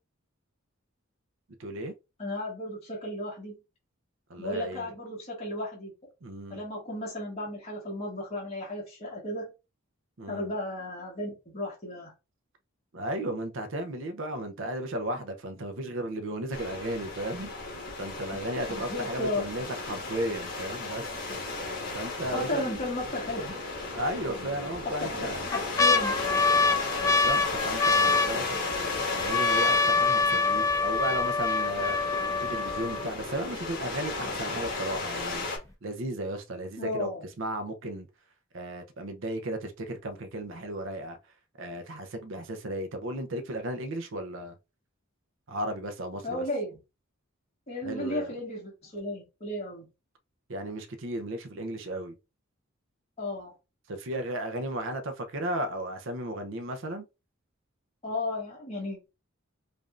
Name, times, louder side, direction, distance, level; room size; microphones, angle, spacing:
voice 1, 1.6-1.9 4.3-4.9 6.2-6.6 10.2-10.5 12.9-21.2 21.9-22.8 23.9-25.5 27.0-32.0 32.4-35.5 35.8-37.1 37.4-38.1 38.5-41.2 41.6-44.5 45.5-46.4 47.8-48.3 50.5-52.1 53.9-57.0, right 1 dB, 65° right, 0.6 m, -35 dB
voice 2, 2.2-3.6 4.4-5.9 6.5-9.5 10.3-12.1 18.7-19.5 22.3-23.5 24.8-26.1 36.8-37.3 46.2-46.7 47.7-49.9 53.2-53.5 58.0-59.1, left 1 dB, 30° left, 1.8 m, -34 dB
sound 1, 16.5-35.6, left 3 dB, 45° left, 1.6 m, -35 dB
sound 2, 22.3-22.8 23.3-23.4 24.3-24.8 25.3-33.2 33.9-34.0 34.2-34.7 35.2-35.3, left 4 dB, 15° left, 0.3 m, -26 dB
5.1 x 2.6 x 2.5 m
head